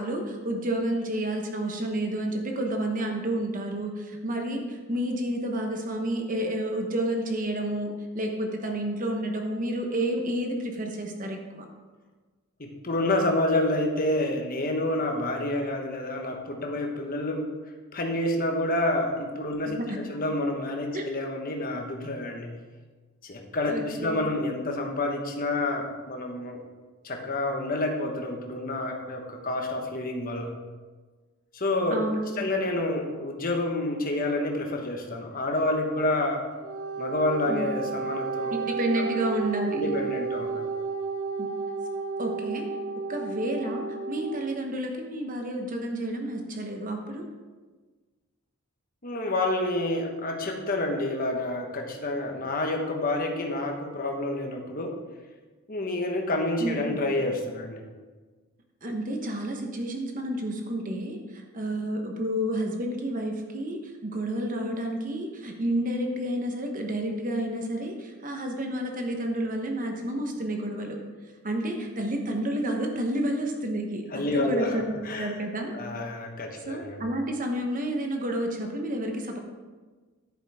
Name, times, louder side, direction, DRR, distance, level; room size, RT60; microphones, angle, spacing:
voice 1, 0.0-11.6 19.6-20.0 20.9-21.1 23.7-24.2 31.9-32.2 37.5-37.7 38.5-39.9 41.4-41.5 42.2-42.7 43.1-47.2 56.6-57.0 58.8-71.0 71.4-75.7 76.7-79.4, right 1 dB, 35° right, 3 dB, 1.0 m, -30 dB
voice 2, 12.6-17.5 17.9-22.6 23.2-26.6 27.0-30.5 31.5-32.0 32.4-36.4 37.0-38.6 39.7-40.7 49.0-54.9 55.7-57.8 74.1-75.4 75.7-77.0, left 1 dB, 40° left, 2 dB, 1.3 m, -28 dB
Wind instrument woodwind instrument, 36.5-44.6, right 5 dB, 70° right, 1.2 m, -32 dB
10.5 x 8.9 x 3.6 m, 1.4 s
head